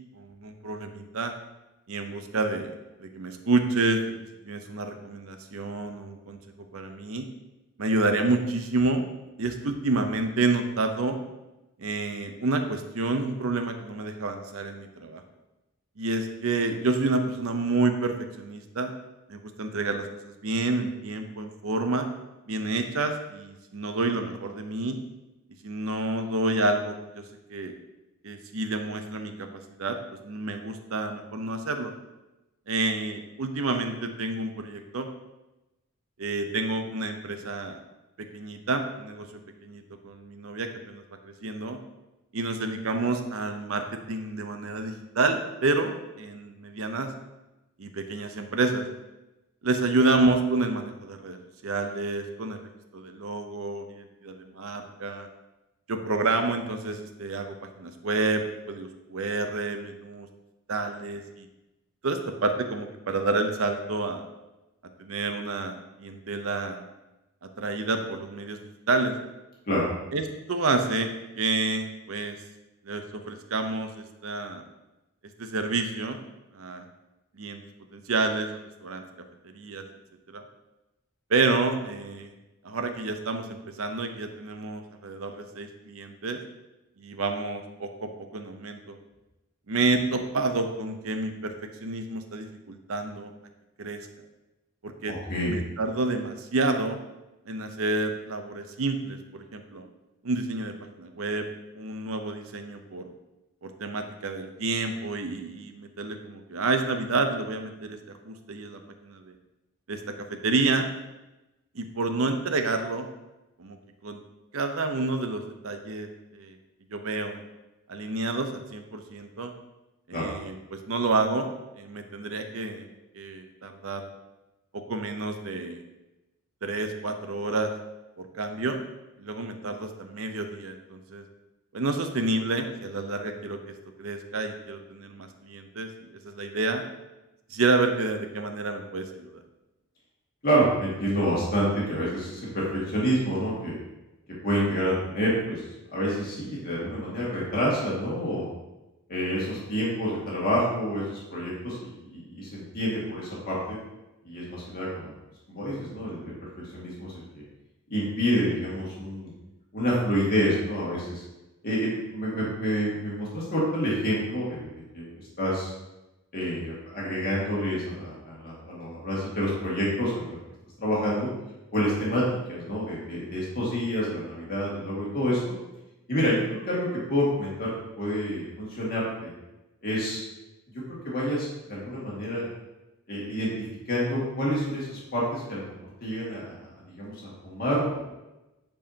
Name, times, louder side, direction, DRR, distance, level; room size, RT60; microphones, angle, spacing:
voice 1, 0.1-1.3 1.9-2.7 3.0-4.0 4.4-6.4 6.7-7.3 7.8-9.0 9.4-11.2 11.8-15.2 16.0-18.9 19.3-22.1 22.5-25.0 25.6-27.2 27.5-27.7 28.2-29.5 29.8-30.0 30.2-31.9 32.7-35.1 36.2-37.8 38.3-39.3 39.6-41.0 41.4-41.8 42.3-47.1 47.8-48.8 49.6-51.4 51.6-52.6 52.9-55.3 55.9-60.3 60.7-61.5 62.0-64.2 65.0-66.8 67.6-68.6 68.9-69.1 70.1-70.2 70.5-71.1 71.4-72.4 72.8-74.6 75.4-76.2 76.5-76.8 77.4-77.6 77.9-79.0 79.4-79.8 80.3-80.4 81.3-82.3 82.6-86.4 87.0-89.0 89.7-91.5 91.8-93.3 93.8-94.0 94.8-95.1 95.5-97.0 97.5-99.9 100.2-101.4 101.7-103.0 103.6-108.0 108.3-109.3 109.9-110.0 110.3-110.9 111.7-113.1 113.6-113.8 114.0-114.2 114.5-116.6 116.9-117.4 117.9-119.5 120.1-121.5 121.8-122.9 123.1-124.1 124.7-125.8 126.6-127.7 128.4-128.8 129.2-131.2 131.7-133.7 134.0-135.9 136.2-136.8 137.5-139.4, right 3 dB, 75° right, 6 dB, 0.7 m, -29 dB
voice 2, 95.1-95.5 120.1-120.3 140.4-143.8 144.4-145.6 145.9-148.5 149.1-153.8 154.2-155.1 155.5-157.4 157.9-159.3 159.7-161.2 161.6-165.1 165.4-165.7 166.3-170.4 170.8-171.3 171.7-175.4 176.1-179.3 179.8-180.2 181.0-182.5 183.1-185.7 186.0-188.1, equal, 45° left, -6 dB, 2.0 m, -28 dB
10.5 x 4.6 x 2.8 m, 0.99 s
head